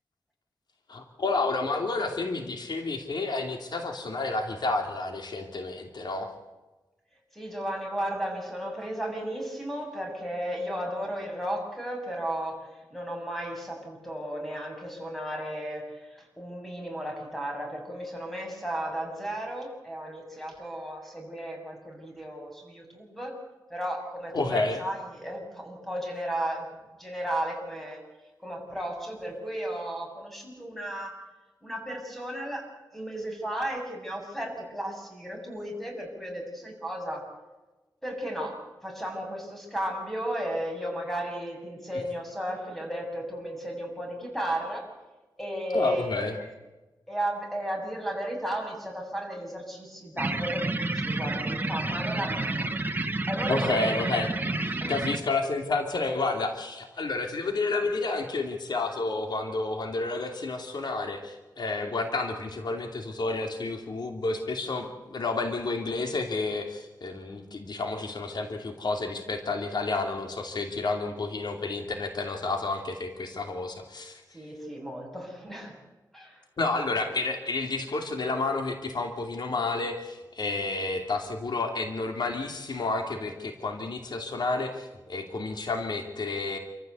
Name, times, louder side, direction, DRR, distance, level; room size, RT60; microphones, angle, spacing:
voice 1, 0.9-6.3 24.3-24.8 45.7-46.3 53.5-54.3 54.6-74.2 76.6-86.6, left 3 dB, 70° left, 4 dB, 2.7 m, -30 dB
voice 2, 7.3-23.3 23.7-26.7 27.0-28.0 28.4-31.1 31.6-32.6 32.9-37.2 38.0-44.8 45.4-46.1 46.4-46.5 47.1-52.7 53.3-53.9 54.8-55.0 57.0-57.1 74.3-75.7 76.1-76.4, right 1 dB, ahead, 1 dB, 6.8 m, -34 dB
sound 1, 50.2-55.2, right 2 dB, 25° right, 1.6 m, -30 dB
28.0 x 14.5 x 8.2 m, 1.1 s
wide cardioid pair, 105°, 8 cm